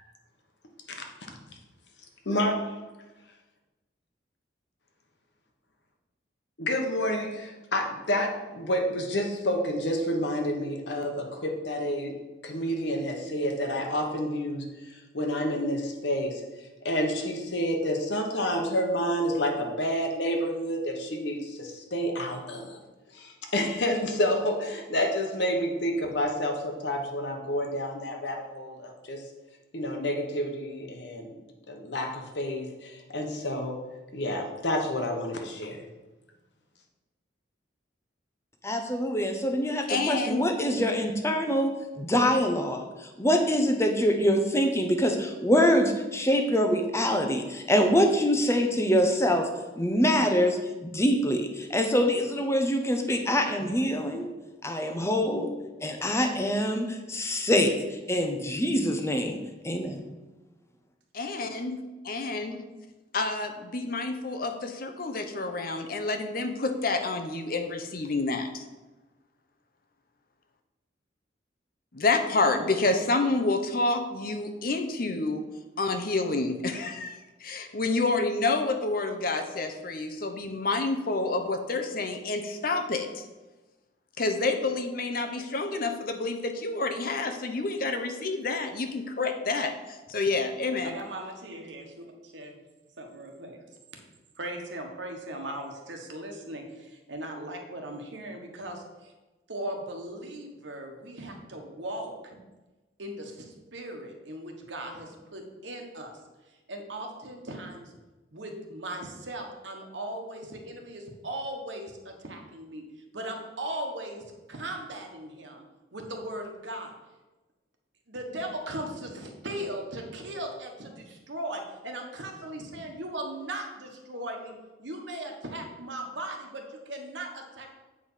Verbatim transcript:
My, good morning. I, that what was just spoken just reminded me of a quip that a comedian had said that I often use when I'm in this space. And she said that sometimes her mind is like a bad neighborhood that she needs to stay out of. And so that just made me think of myself sometimes when I'm going down that rabbit hole of just, you know, negativity and the lack of faith. And so, yeah, that's what I wanted to share. Absolutely. And so then you have to question, And what is your internal dialogue? What is it that you're, you're thinking? Because words shape your reality. And what you say to yourself matters deeply. And so these are the words you can speak. I am healing, I am whole, and I am safe. In Jesus' name, amen. and and uh be mindful of the circle that you're around and letting them put that on you and receiving that that part, because someone will talk you into unhealing when you already know what the word of God says for you. So be mindful of what they're saying and stop it, because their belief may not be strong enough for the belief that you already have. So you ain't got to receive that. You can correct that. So yeah, amen. I got Mama Tia here. She want to share something real quick. Praise him, praise him. I was just listening and I like what I'm hearing, because for a believer, we have to walk in the spirit in which God has put in us. And oftentimes with myself, I'm always, the enemy is always attacking me, but I'm always combating him with the word of God. The devil comes to steal, to kill, and to destroy. And I'm constantly saying, you will not destroy me. You may attack my body, but you cannot attack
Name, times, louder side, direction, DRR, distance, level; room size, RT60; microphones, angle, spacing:
voice 1, 2.2-2.6 6.6-12.1 12.4-16.4 16.8-22.8 23.1-29.2 29.7-31.3 31.7-33.8 34.1-35.9, equal, 65° left, 3 dB, 1.2 m, -29 dB
voice 2, 38.6-49.5 49.7-54.3 54.6-55.5 55.8-60.0, equal, 15° left, 5 dB, 0.8 m, -25 dB
voice 3, 39.9-40.4 61.1-61.8 62.0-62.6 63.1-68.6 71.9-75.4 75.8-83.3 84.2-90.9, left 3 dB, 50° left, 7 dB, 0.8 m, -28 dB
voice 4, 90.8-92.5 93.0-93.6 94.4-99.1 99.5-102.4 103.0-106.2 106.7-107.9 108.3-112.8 113.1-115.6 115.9-116.9 118.1-124.5 124.8-127.8, right 1 dB, 70° right, 3 dB, 1.4 m, -38 dB
8.1 x 4.9 x 5.6 m, 1.1 s
head